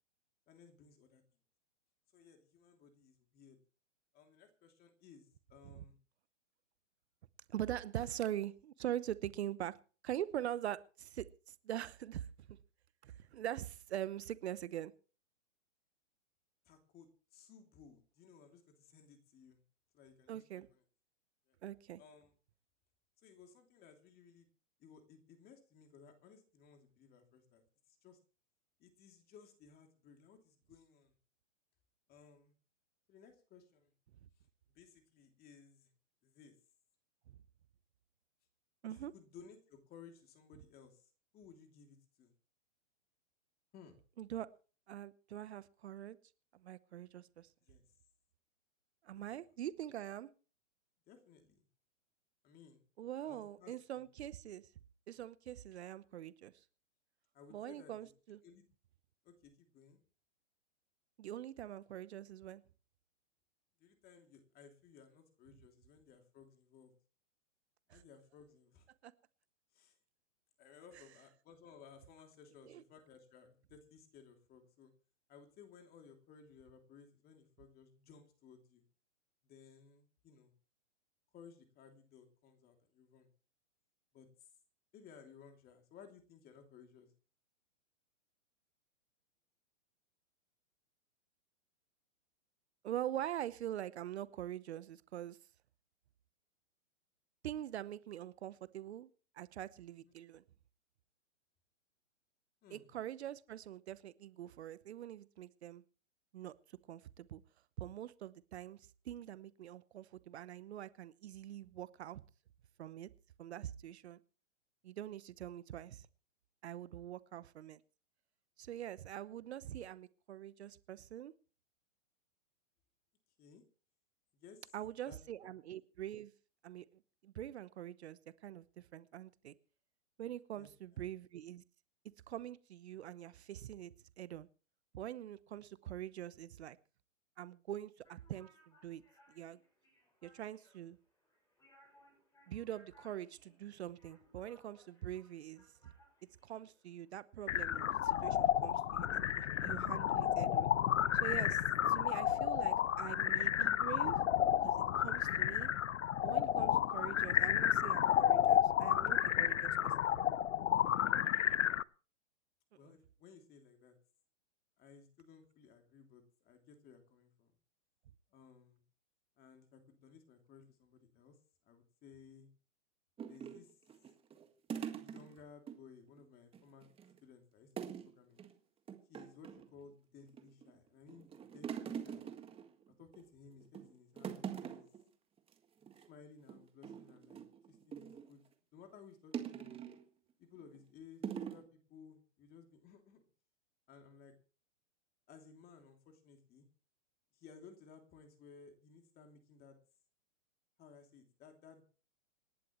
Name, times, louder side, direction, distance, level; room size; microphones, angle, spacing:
voice 1, 0.5-1.2 2.1-3.6 4.1-6.0 7.9-8.0 9.3-9.5 16.6-19.6 19.9-20.4 21.5-21.6 22.0-22.3 23.2-24.5 24.8-27.6 27.9-28.2 28.8-31.1 32.1-32.5 33.1-33.9 34.7-35.9 36.2-36.5 38.9-41.0 41.3-42.3 43.7-44.0 47.6-47.8 49.1-49.3 51.1-51.6 52.4-52.8 53.3-54.0 57.3-58.1 58.4-58.6 59.2-60.0 63.8-66.9 67.9-68.9 69.7-70.0 70.6-74.9 75.3-78.8 79.4-80.5 81.3-83.3 84.1-84.5 84.9-87.1 100.0-100.1 102.6-102.9 123.4-123.6 124.3-124.6 125.1-125.5 130.6-131.1 161.3-161.6 162.7-164.0 164.8-167.5 168.3-168.8 169.4-171.4 171.6-172.5 173.3-173.7 175.0-176.9 177.2-177.7 178.0-178.4 179.1-182.3 182.9-184.9 186.1-188.4 188.7-189.8 190.4-193.2 193.9-194.4 195.3-196.7 197.3-199.8 200.8-201.8, left 6 dB, 25° left, 2.9 m, -59 dB
voice 2, 7.5-9.8 10.0-12.6 13.0-14.9 20.3-20.7 21.6-22.0 38.8-39.1 44.2-44.5 44.9-46.2 46.5-47.5 49.0-50.3 53.0-54.7 55.1-56.6 57.5-58.4 61.2-62.6 67.9-68.0 69.0-69.1 72.6-72.8 92.8-95.4 97.4-99.1 99.3-100.4 102.7-105.8 106.3-106.5 106.9-107.4 107.8-112.2 112.8-113.1 113.4-114.2 114.8-116.1 116.6-117.8 118.6-121.3 124.7-126.3 126.6-129.5 130.2-131.6 132.3-134.5 134.9-136.8 137.4-139.0 139.3-139.6 140.2-141.0 142.5-145.9 146.4-150.7 151.1-154.2 154.6-155.7 156.2-160.3, right 11 dB, 60° right, 1.0 m, -44 dB
sound 1, 138.0-147.2, equal, 10° left, 6.5 m, -68 dB
Underwater Police Siren, 147.5-161.8, left 11 dB, 70° left, 0.7 m, -31 dB
sound 2, 173.2-175.8 176.1-176.2 176.5-177.2 177.8-178.1 178.4-178.5 178.9-179.7 180.2-180.8 181.1-183.2 183.6-183.9 184.2-185.0 185.4-185.5 185.8-186.1 186.5-188.3 189.3-190.0 190.6-190.8 191.2-191.6, right 8 dB, 15° right, 1.7 m, -44 dB
27.0 x 11.5 x 3.1 m
hypercardioid pair, 130°, 38 cm